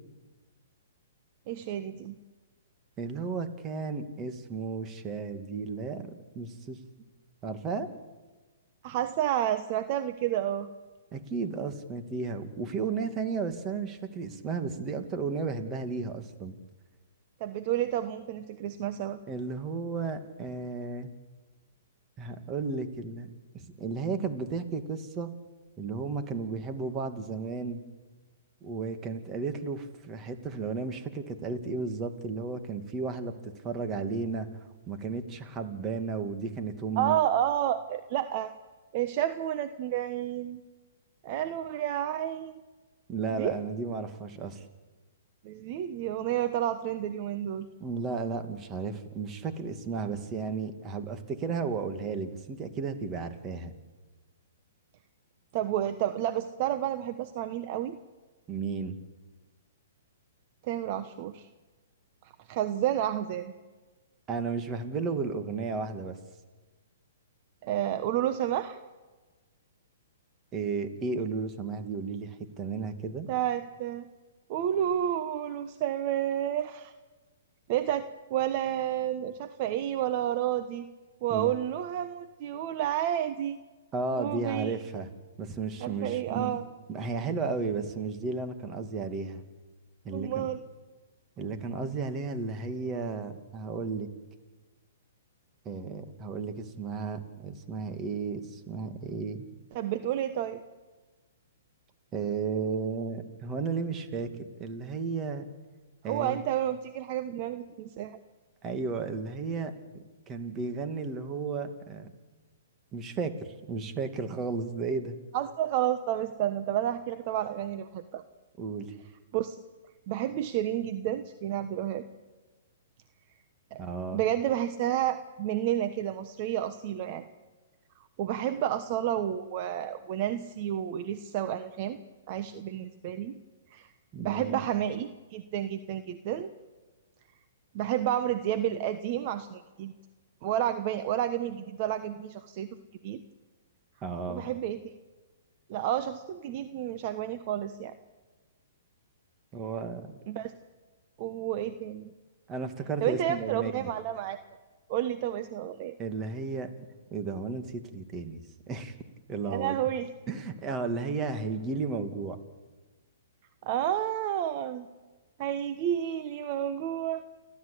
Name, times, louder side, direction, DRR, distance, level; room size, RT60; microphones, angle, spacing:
voice 1, 1.5-2.2 8.8-10.7 17.4-19.2 37.0-38.5 38.9-40.6 41.2-42.5 43.3-43.6 45.4-47.7 55.5-58.0 60.6-61.5 62.5-63.5 67.6-68.8 73.3-74.1 74.5-76.9 77.7-80.9 81.2-83.6 84.2-84.7 85.8-86.6 90.1-90.6 99.7-100.6 106.0-108.2 115.3-118.2 119.3-119.5 120.1-122.1 123.7-123.8 124.1-127.2 128.2-132.0 132.3-133.3 133.7-133.9 134.2-136.5 137.7-139.9 140.4-142.7 143.0-143.2 144.3-144.8 145.7-147.9 150.3-150.5 151.2-152.1 153.0-154.6 154.9-155.9 159.4-160.1 163.6-164.9 165.4-167.2, right 11 dB, 40° right, 10 dB, 1.1 m, -30 dB
voice 2, 3.0-6.8 7.4-7.9 11.1-16.6 19.3-21.1 22.2-23.3 23.5-25.3 25.8-27.8 28.6-34.5 34.9-37.2 43.1-44.6 47.8-53.7 58.5-59.0 64.3-66.2 70.5-73.3 81.3-81.5 83.9-85.1 85.4-86.6 86.9-89.4 90.0-90.5 91.4-94.1 95.6-99.5 102.1-105.5 106.0-106.4 108.6-109.7 110.3-112.1 112.9-115.2 118.6-118.9 123.8-124.2 134.1-134.6 144.0-144.5 149.5-150.1 152.5-153.9 156.0-156.7 157.1-158.4 158.7-158.9 159.3-159.8 160.3-162.4, right 4 dB, 25° right, 7 dB, 2.3 m, -33 dB
29.5 x 13.0 x 8.5 m, 1.3 s
hypercardioid pair, 140°, 0 cm